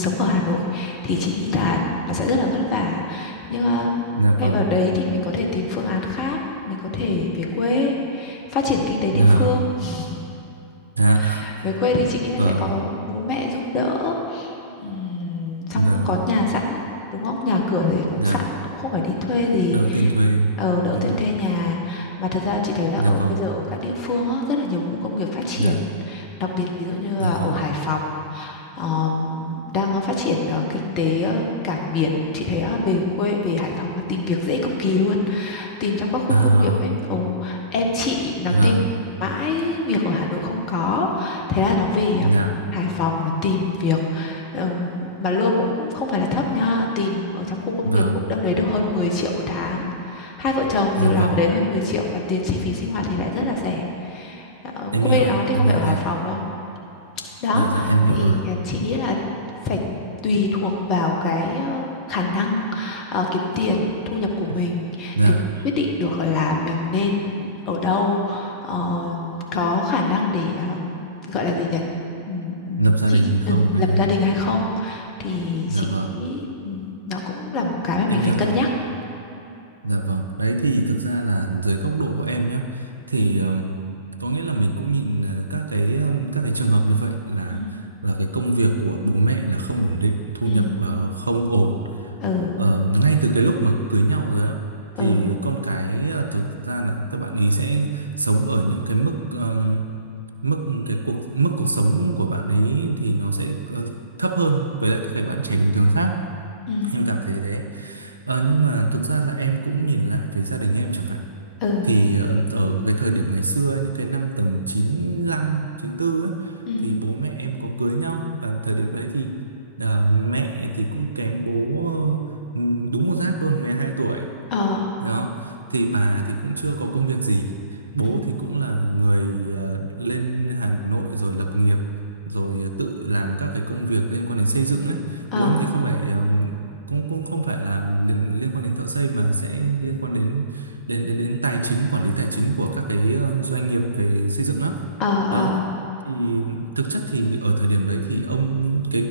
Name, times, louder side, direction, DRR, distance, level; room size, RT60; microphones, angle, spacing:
voice 1, 0.0-4.1 4.4-10.2 11.2-14.5 14.8-16.8 17.1-18.5 18.8-20.1 20.6-25.8 26.1-38.8 39.2-56.4 57.4-57.8 58.1-59.2 59.6-59.8 60.2-65.3 65.8-70.9 71.2-71.8 72.3-78.7 83.2-83.4 87.5-87.9 90.4-90.9 92.2-92.6 94.9-95.3 106.7-107.1 111.6-111.9 116.7-117.0 124.5-124.9 128.0-128.3 135.3-135.6 145.0-145.6, left 3 dB, 40° left, 1 dB, 1.2 m, -24 dB
voice 2, 4.2-4.6 9.1-9.6 11.0-11.7 12.4-12.8 15.7-16.2 18.2-18.4 19.7-20.5 20.9-21.2 23.0-23.4 25.6-25.8 27.2-27.6 36.3-36.9 38.5-38.9 42.2-42.5 47.8-48.2 51.0-51.4 54.9-56.0 57.5-58.4 64.5-64.6 65.1-65.4 72.8-74.0 75.7-76.1 78.1-78.6 79.8-83.8 84.2-92.1 92.6-94.6 95.0-99.9 100.4-106.2 106.9-111.3 111.9-116.5 116.8-119.4 119.8-122.2 122.5-124.3 125.0-127.5 127.9-131.8 132.3-136.6 136.9-144.8 145.3-145.6 146.0-149.1, right 2 dB, 80° right, 5 dB, 0.5 m, -22 dB
11.0 x 4.8 x 4.5 m, 2.9 s
figure-of-eight pair, 90°, 0 cm